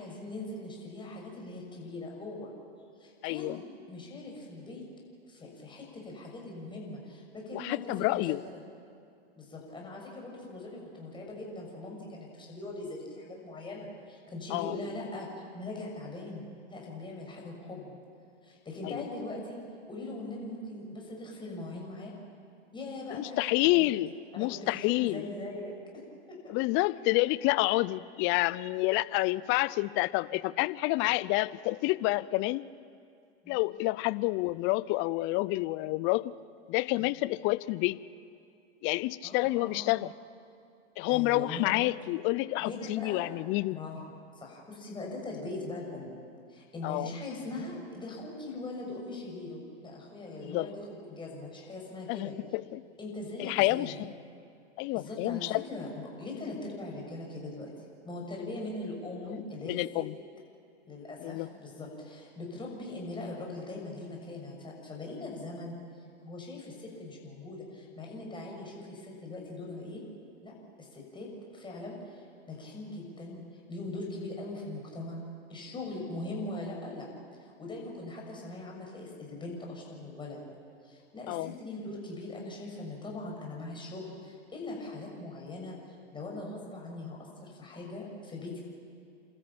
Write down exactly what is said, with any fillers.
عايزين ننزل نشتريها حاجات اللي هي الكبيرة جوّه، كان أيوه. مشارك في البيت في في حتّة الحاجات المهمة، لكن وحتى تنزل برأيه. مثلًا بالضبط، أنا على فكرة برضه في المذاكرة كنت متعبة جدًا، فمامتي كانت تخلّيه يقعد يذاكر لي حاجات معيّنة، ما كانش ييجي يقول آه. لها لأ، أنا راجع تعبان، لأ كان بيعمل حاجة بحُب، لكن أيوه. تعالي دلوقتي قولي له والنبي ممكن بس تغسل المواعين معايا، ياه بقى! مستحيل، أنا كنت ستّ مستحيل. زيي زيِّك. بالضبط، ده يقول لِك لأ اقعدي، يعني لأ ما ينفعش أنت طَب طَب اعمل حاجة معاه، ده ط سيبِك بقى كمان لو لو حد ومراته أو راجل و ومراته، ده كمان في الإخوات في البيت، يعني أنتِ آه، بتشتغلي وهو آه، آه. بيشتغل، هو أيوه مروّح هي معاكِ يقول لِك هي دي حطّي لي بقى واعملي لي. ما صح، بُصّي بقى ده تربية بقى الأم، إن ما فيش آه. حاجة اسمها ده أخوكِ الولد قومي شيلي له، لأ أخويا بالضبط. الولد ياخد بالجزمة، ما فيش حاجة اسمها كده، أنت زيّك الحياة مش ه زيّي. أيوه بالضبط، الحياة على فكرة مشاركة. م ليه تلات أرباع الرجالة كده دلوقتي؟ ما هو التربية من الأم إمم، اللي هي من الست الأم. للأسف، بالضبط. بالضبط، بتربّي إن لأ الراجل دايمًا ليه مكانة، ف فبقينا في زمن هو شايف الست مش موجودة، مع إن تعالي شوفي الست دلوقتي دورها إيه، لأ الستات فعلًا ناجحين جدًا، ليهم دور كبير أوي في المجتمع، الشغل مهم والّا لأ؟ لأ، ودايمًا كنا حتى في ثانوية عامة تلاقي الس البنت أشطر من الولد، لأ آه. الست ليها دور كبير، أنا شايفة إن طبعًا أنا مع الشغل، إلا بحالات معيّنة لو أنا غصب عني هاقصّر في حاجة في بيتي.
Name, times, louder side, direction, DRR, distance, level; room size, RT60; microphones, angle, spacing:
voice 1, 0.0-2.5 3.0-4.8 5.3-8.4 9.3-16.4 16.7-17.9 18.4-19.6 19.9-22.1 22.7-23.9 24.3-26.0 26.3-26.5 30.3-30.4 33.4-33.6 37.0-37.1 39.2-39.9 41.1-41.7 42.6-43.3 43.7-44.0 44.3-46.1 46.5-52.3 53.0-54.0 54.9-57.7 58.0-60.1 60.9-65.8 66.2-70.0 70.4-72.2 72.5-73.4 73.7-75.2 75.5-77.1 77.4-80.4 80.8-88.6, left 2 dB, 15° left, -1 dB, 6.7 m, -41 dB
voice 2, 3.2-3.6 7.5-8.4 14.5-14.8 18.8-19.0 23.1-25.3 26.5-32.6 33.5-36.2 36.7-38.0 38.8-40.1 41.0-43.8 46.8-47.1 50.4-50.7 52.1-52.8 53.4-54.1 54.8-55.6 59.6-60.1 61.2-61.5 81.3-81.5, left 20 dB, 35° left, 18 dB, 0.6 m, -29 dB
29.5 x 13.5 x 8.8 m, 2.4 s
hypercardioid pair, 115°, 35 cm